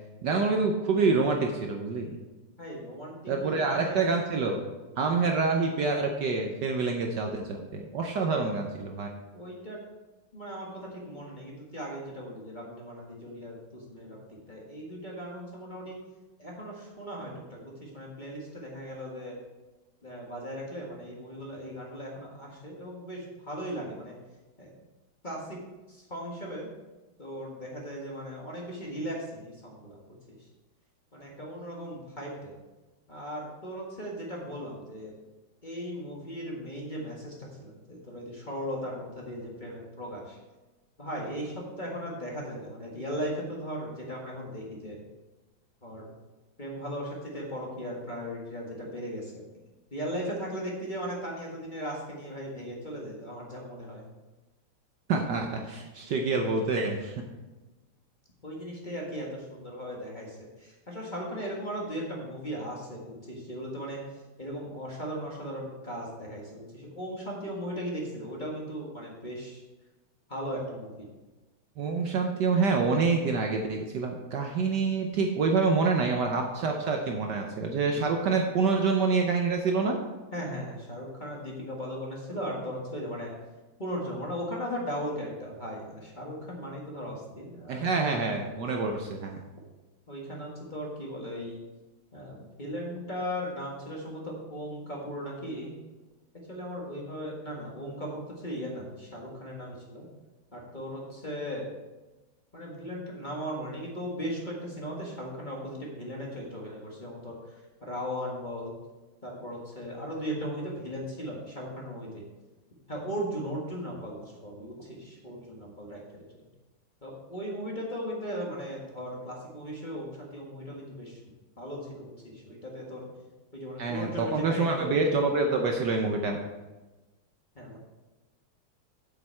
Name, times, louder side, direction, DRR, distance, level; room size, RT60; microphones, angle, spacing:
voice 1, 0.2-2.2 3.3-4.6 5.0-9.1 55.1-57.1 71.8-80.0 87.7-89.4 123.8-126.4, right 4 dB, 65° right, 2 dB, 1.2 m, -27 dB
voice 2, 2.6-4.0 9.3-9.8 10.3-14.2 14.5-16.0 16.4-19.4 20.0-24.1 24.6-24.7 25.2-25.6 25.9-26.7 27.2-30.0 30.3-30.4 31.1-32.5 33.1-35.1 35.6-40.4 41.0-45.0 45.8-46.1 46.6-49.4 49.9-54.1 58.4-64.0 64.4-69.6 70.3-71.1 80.3-83.3 83.8-87.9 90.1-91.6 92.1-95.7 96.5-100.0 100.5-101.6 102.5-108.7 109.2-112.2 112.9-116.2 117.0-123.1 123.5-125.1 127.5-127.8, equal, 25° left, -3 dB, 1.5 m, -37 dB
8.0 x 7.5 x 4.5 m, 1.1 s
omnidirectional pair, 2.3 m